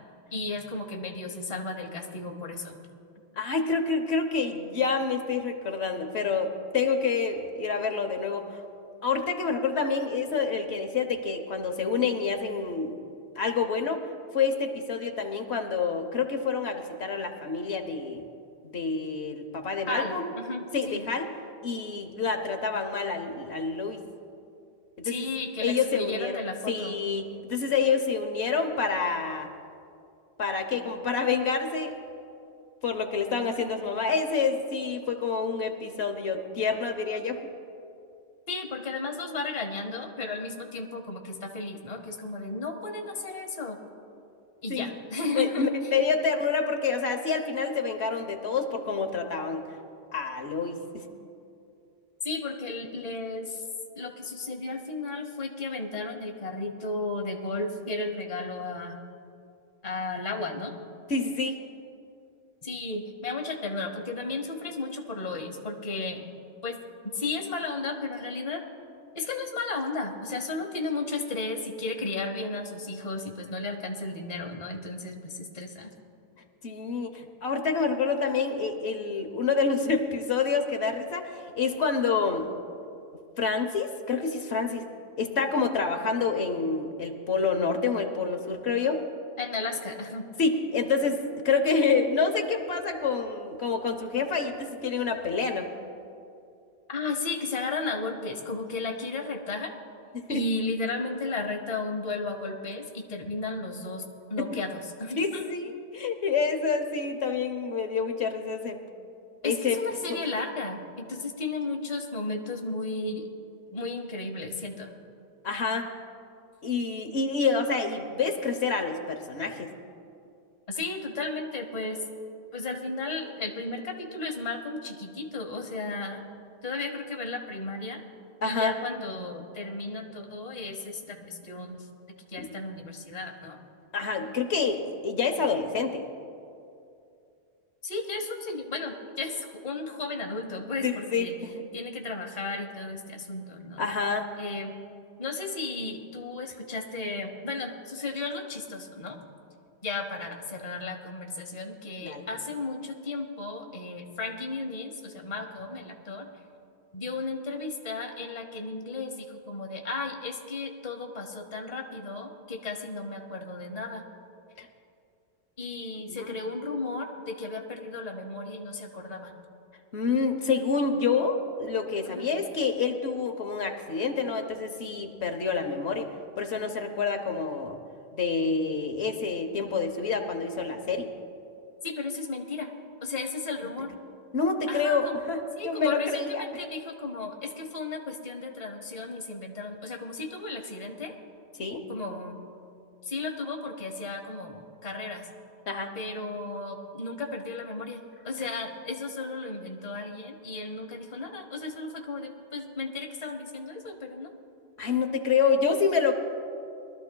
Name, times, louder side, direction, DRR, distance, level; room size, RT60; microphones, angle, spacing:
voice 1, 0.3-2.8 19.9-21.0 25.0-27.0 38.5-43.8 44.6-45.7 52.2-53.6 54.0-59.0 59.8-60.7 62.6-66.3 66.6-68.6 69.1-75.9 89.4-90.3 96.9-99.7 100.3-104.0 104.3-105.4 109.4-113.3 113.7-114.9 120.7-122.0 122.5-126.3 126.6-128.0 128.4-131.9 132.3-133.6 137.8-141.4 141.7-143.9 144.4-144.8 145.2-149.2 149.8-156.3 156.9-164.0 165.6-169.4 172.1-172.3 181.8-182.7 183.0-183.9 184.7-185.2 185.6-191.2 191.9-192.4 193.0-195.3 195.9-204.3, left 3 dB, 40° left, 4 dB, 1.0 m, -34 dB
voice 2, 3.4-8.6 9.0-13.0 13.3-14.0 14.3-18.2 18.6-20.3 20.7-21.3 21.6-24.0 25.0-25.3 25.6-29.5 30.4-31.9 32.8-37.4 44.7-44.9 45.4-49.6 50.1-51.1 61.1-61.5 76.6-82.5 83.4-84.8 85.2-89.0 90.4-95.7 100.1-100.5 104.5-104.6 105.2-108.8 109.4-109.8 110.1-110.2 115.4-115.9 116.6-119.7 128.4-128.7 132.4-132.5 133.9-136.0 140.8-141.6 143.8-144.3 152.0-152.3 164.6-164.7 166.1-166.3 169.9-176.1 176.4-177.8 178.1-181.1 184.3-185.4 185.6-186.4 191.6-191.8 195.7-196.0 204.8-206.1, left 5 dB, 85° left, 5 dB, 1.2 m, -28 dB
22.0 x 12.5 x 2.2 m, 2.5 s
omnidirectional pair, 1.1 m